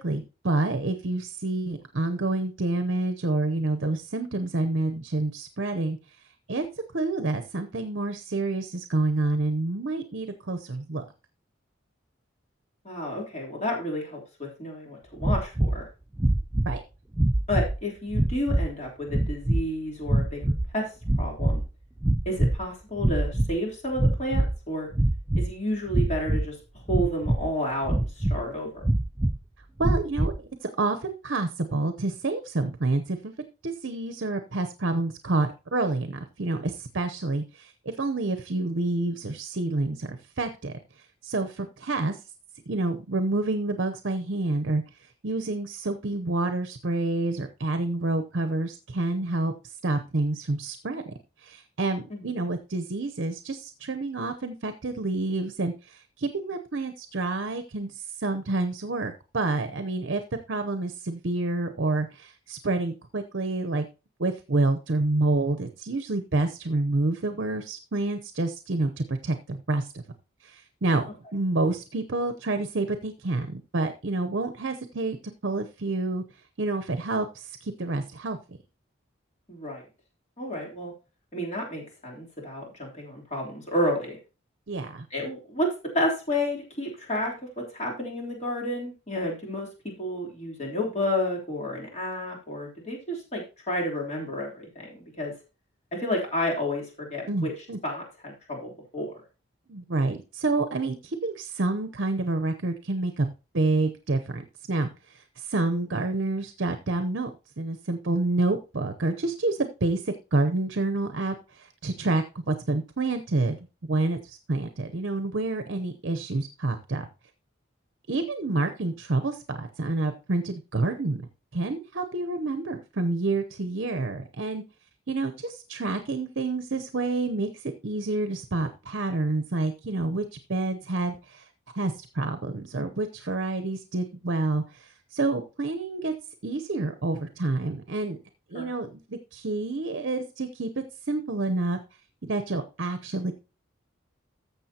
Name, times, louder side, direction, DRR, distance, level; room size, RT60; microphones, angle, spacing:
voice 1, 0.0-6.0 6.5-6.6 6.9-11.0 16.6-16.8 29.8-33.3 33.6-42.2 42.7-44.8 45.2-51.1 51.4-60.2 60.5-63.9 64.2-70.0 70.4-75.2 75.4-76.2 76.6-78.4 84.7-85.1 97.3-97.8 99.7-104.4 104.7-107.3 107.6-113.6 113.9-117.1 118.1-121.2 121.5-124.6 125.1-131.5 131.7-136.1 136.4-138.2 138.5-141.8 142.2-143.3, right 2 dB, 65° right, 8 dB, 0.7 m, -28 dB
voice 2, 12.8-15.9 17.5-20.4 20.7-20.9 21.2-21.6 22.2-24.9 25.4-28.8 52.1-52.3 79.5-79.8 80.4-80.9 81.3-84.2 85.1-95.3 95.9-97.5 97.8-99.1 138.5-138.7, left 1 dB, 35° left, -1 dB, 3.3 m, -31 dB
sound 1, 15.2-15.8 16.2-16.8 17.1-17.8 18.1-18.7 19.1-19.6 20.1-20.7 21.0-21.7 22.0-22.6 23.0-23.5 23.9-24.6 24.9-25.5 25.9-26.5 26.9-27.5 27.8-28.4 28.8-29.4 29.8-30.4, right 1 dB, 10° right, 0.4 m, -24 dB
14.0 x 7.0 x 2.8 m, 0.31 s
head